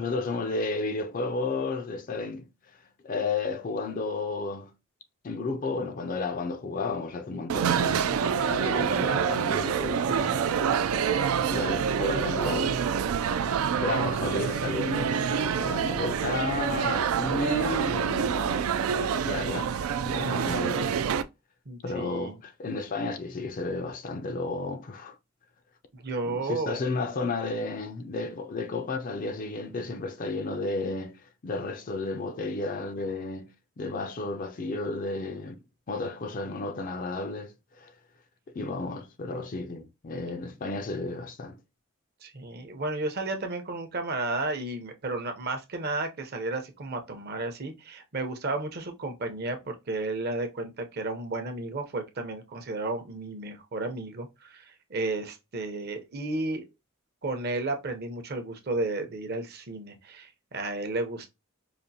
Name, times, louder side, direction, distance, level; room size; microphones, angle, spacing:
voice 1, 0.0-2.5 3.0-4.7 5.2-10.4 11.5-12.8 13.8-19.7 20.0-21.0 21.8-25.2 26.2-35.6 35.9-37.9 38.5-41.6, left 3 dB, 40° left, 0.4 m, -32 dB
sound 1, 7.5-21.2, right 7 dB, 80° right, 0.3 m, -27 dB
voice 2, 20.2-20.5 21.7-22.4 25.9-26.8 42.2-56.7 57.2-61.3, right 2 dB, 45° right, 0.7 m, -33 dB
5.0 x 2.5 x 2.7 m
head